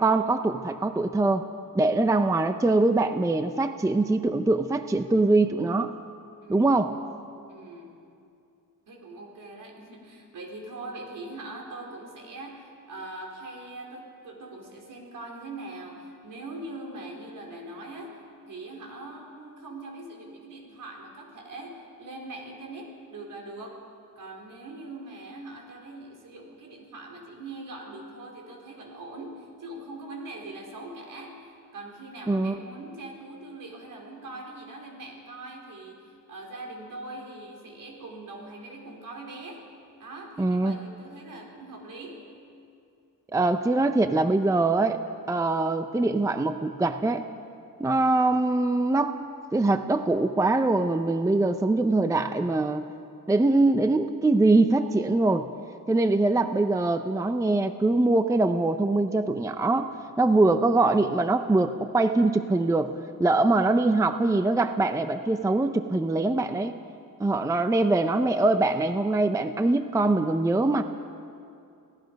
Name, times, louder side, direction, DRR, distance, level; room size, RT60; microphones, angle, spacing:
voice 1, 0.0-1.4 1.7-5.9 6.5-6.9 32.3-32.6 40.4-40.8 43.3-45.0 45.3-47.3 47.8-49.2 49.5-52.8 53.3-55.5 55.9-59.9 60.2-62.9 63.2-66.8 67.2-70.9, right 2 dB, 10° right, 9 dB, 0.5 m, -23 dB
voice 2, 6.4-6.7 7.5-8.0 8.9-23.8 24.2-39.7 40.0-42.4, right 2 dB, 70° right, 0 dB, 4.0 m, -42 dB
28.5 x 17.5 x 5.2 m, 2.5 s
wide cardioid pair, 165°, 34 cm